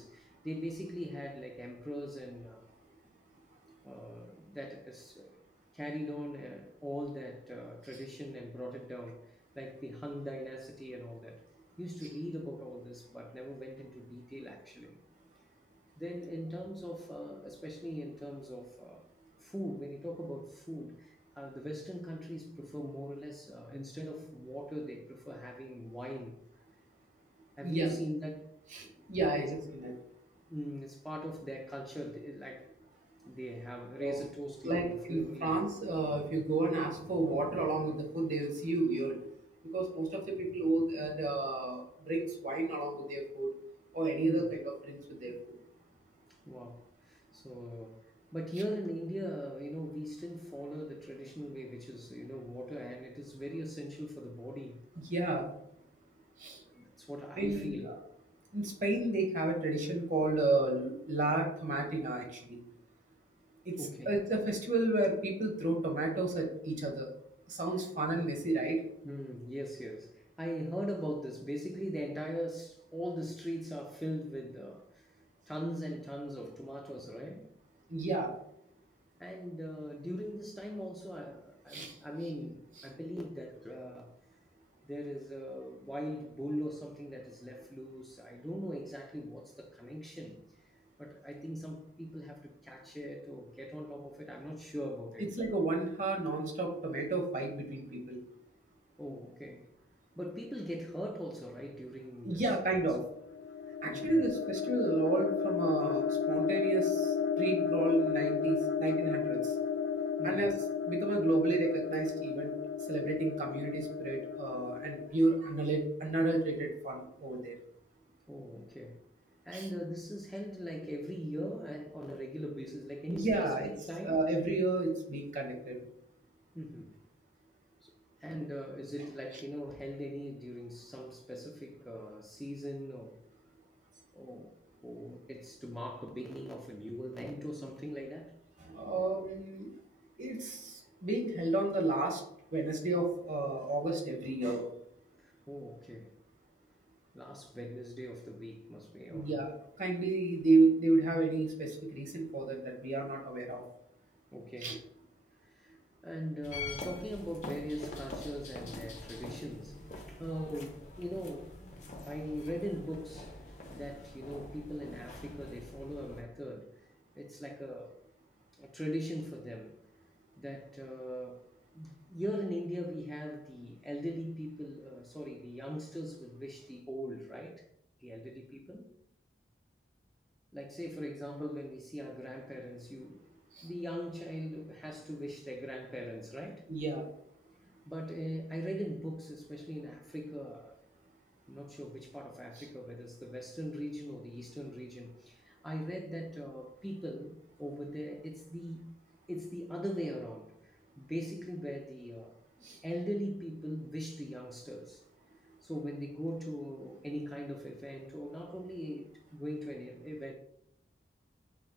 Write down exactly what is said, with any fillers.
They basically had like emperors and uh, uh, that is uh, carried on uh, all that uh, tradition and brought it down, like the Han dynasty and all that. Used to read about all this, but never went into detail actually. Then, in terms of, uh, especially in terms of uh, food, when you talk about food, uh, the Western countries prefer more or less, uh, instead of water, they prefer having wine. Have you Yeah, seen that? yeah, I have seen that. Mm, it's part of their culture. They, like they have raise a Oh, toast, they like in preferably. France, uh, if you go and ask for water along with the food, they will see you weird because most of the people who uh, the drinks wine along with their food or any other kind of drinks with their food. Wow. So, but here in India, you know, we still follow the traditional way, which is, you know, water, and it is very essential for the body. Yeah, That's what I in feel. in Spain they have a tradition called uh, La Tomatina. Actually, it's Okay. it's a festival where people throw tomatoes at each other. Sounds fun and messy, right? Mm, yes, yes. I heard about this. Basically, the entire, s- all the streets are filled with uh, tons and tons of tomatoes, right? Yeah, And uh, during this time also, I, I, I mean, I believe that uh, there is a wild bull or something that is left loose. I don't know exactly what's the connection, but I think some people have to catch it or get on top of it. I'm not sure about it's it. like a one-hour non-stop tomato fight between people. Oh, okay. But people get hurt also, right, during Yeah, this. kind of. Actually, this festival evolved from a spontaneous street brawl in nineties, nineteen hundreds and has Hmm. become a globally recognized event celebrating community spirit uh, and pure unadul- unadulterated fun over there. Oh, okay. And uh, this is held like every year and on a regular basis, like any Yeah, specific it's uh, time. every year it's being conducted. Hmm. And uh, is it like, you know, held any during some specific uh, season, or, or or it's to mark the beginning of a new event or something like that? Um, it's being held on the last Wednesday of uh, August every year. Oh, okay. Last Wednesday of the week must be okay. Yeah, kindly they they would have any specific reason for that that we are not aware of. Okay. And uh, talking about various cultures and their traditions, um, you know, I read in books that, you know, people in Africa, they follow a method. It's like a, a tradition for them that uh, here in India we have the elderly people, uh, sorry, the youngsters will wish the old, right? The elderly people. Like, say, for example, when we see our grandparents, you, the young child has to wish their grandparents, right? Yeah, But uh, I read in books, especially in Africa, I'm not sure which part of Africa, whether it's the western region or the eastern region. I read that uh, people over there, it's the it's the other way around. Basically, where the uh, elderly people wish the youngsters. So when they go to any kind of event, or not only going to an e- event,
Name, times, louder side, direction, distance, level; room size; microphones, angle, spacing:
voice 1, 0.0-2.6 3.8-5.4 5.7-11.4 11.8-15.0 16.0-19.0 19.4-26.4 27.6-28.5 28.8-29.5 30.5-32.7 33.2-35.6 44.2-44.5 46.5-48.1 48.3-54.8 56.7-57.9 63.8-64.1 69.0-75.1 75.5-77.5 79.2-84.1 84.8-90.4 91.0-95.3 99.0-99.7 100.2-102.7 103.8-104.2 110.2-110.4 118.3-119.0 119.4-124.2 126.5-126.9 127.8-127.9 128.2-133.2 134.1-134.5 134.8-138.3 138.9-139.0 145.2-146.2 147.1-149.4 154.3-154.8 155.5-155.8 156.0-159.8 160.1-161.5 162.1-163.3 163.7-166.7 167.1-167.9 168.5-169.8 170.4-171.5 171.7-177.7 178.0-178.9 180.5-183.3 183.6-186.6 187.9-190.8 191.5-198.9 199.3-202.3 202.6-205.0 205.6-210.3, equal, ahead, 0.4 m, -41 dB
voice 2, 27.6-27.9 28.7-30.0 34.0-34.2 34.6-39.2 39.7-41.8 42.1-43.5 43.9-45.3 55.1-55.5 56.4-56.6 57.4-58.0 58.5-62.6 63.7-67.1 67.5-68.8 77.9-78.3 81.7-81.9 95.4-98.2 102.2-103.0 103.8-109.5 110.2-110.5 110.9-112.5 112.9-117.5 119.5-119.6 123.1-123.7 124.0-125.8 138.6-139.7 140.2-142.2 142.5-144.6 149.1-149.5 149.8-153.6 154.6-154.7 183.6-183.7 186.7-187.1 202.6-202.8, right 2 dB, 45° right, 0.9 m, -32 dB
sound 1, 103.2-115.1, left 7 dB, 80° left, 0.3 m, -33 dB
sound 2, 156.4-166.2, left 2 dB, 40° left, 0.6 m, -45 dB
5.9 x 2.2 x 3.8 m
head